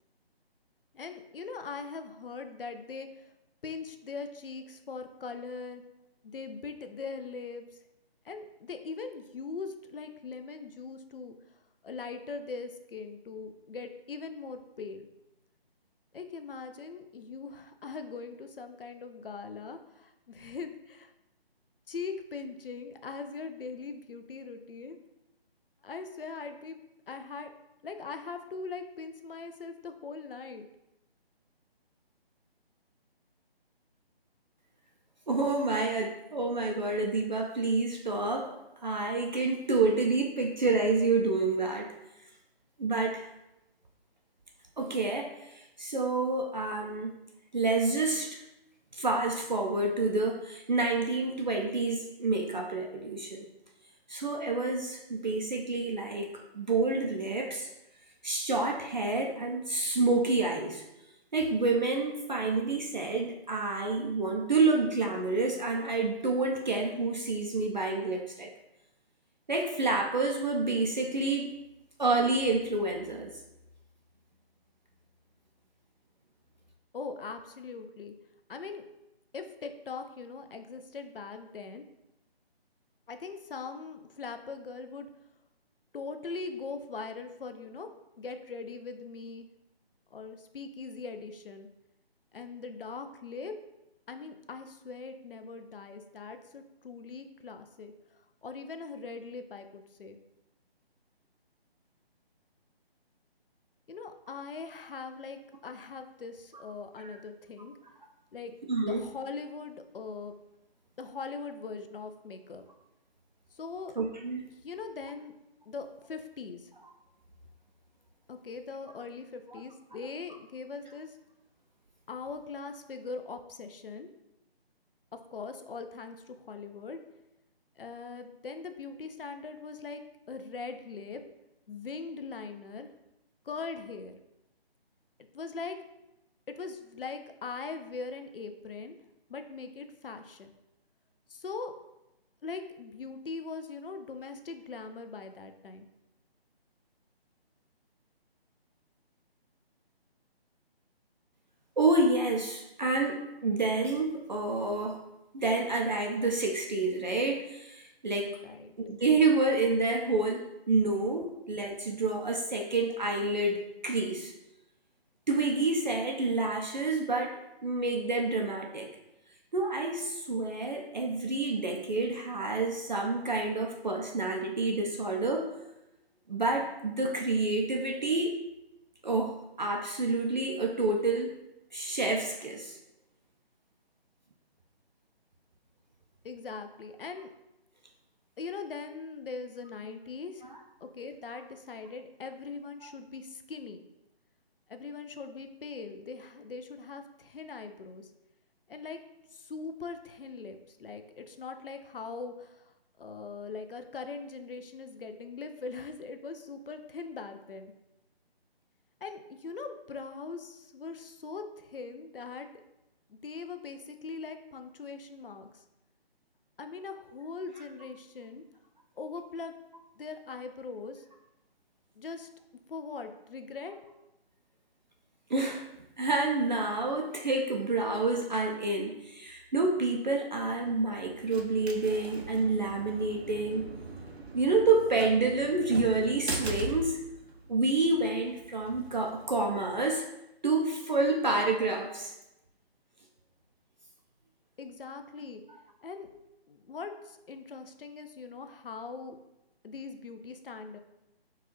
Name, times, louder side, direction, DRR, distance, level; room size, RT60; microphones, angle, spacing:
voice 1, 0.9-3.3 3.6-5.8 6.2-7.6 8.2-11.3 11.8-15.1 16.1-21.1 21.9-25.0 25.8-26.8 27.1-27.5 27.8-30.7 76.9-78.1 78.5-78.8 79.3-81.8 83.1-85.1 85.9-87.9 88.2-89.5 90.1-91.7 92.3-93.5 94.1-97.9 98.4-100.2 103.9-107.7 108.3-108.5 108.9-110.4 111.0-112.6 113.5-113.9 114.6-115.3 115.7-116.7 118.3-121.2 122.1-124.1 125.3-127.0 127.8-130.0 130.3-131.2 131.7-132.9 133.5-134.2 135.3-135.8 136.6-139.0 139.3-140.5 141.3-141.7 142.4-145.9 158.4-158.8 186.2-187.3 188.4-190.5 190.8-193.8 194.7-198.1 198.7-199.0 199.3-202.6 203.0-207.7 209.0-212.5 213.1-215.5 216.6-218.4 219.0-219.5 220.0-221.0 222.0-222.3 222.7-223.7 244.6-245.4 245.8-246.1 246.5-249.2 249.6-250.8, left 4 dB, 60° left, 8 dB, 0.5 m, -41 dB
voice 2, 35.3-38.6 38.8-41.9 42.8-43.3 44.8-47.1 47.5-48.4 49.0-53.5 54.1-57.7 58.2-60.8 61.3-68.5 69.5-71.5 72.0-73.3 106.5-106.6 107.0-107.2 108.7-109.1 114.0-114.4 151.8-155.0 155.3-158.4 158.8-164.3 165.3-168.9 169.5-175.5 176.3-178.4 179.0-181.3 181.7-182.8 190.4-190.6 192.8-192.9 225.3-225.6 226.0-233.7 234.3-237.0 237.5-240.0 240.4-242.1, right 3 dB, 45° right, 1 dB, 0.4 m, -28 dB
sound 1, 230.3-239.9, right 3 dB, 85° right, 0.7 m, -41 dB
4.5 x 2.4 x 3.0 m, 0.92 s
figure-of-eight pair, 150°, 31 cm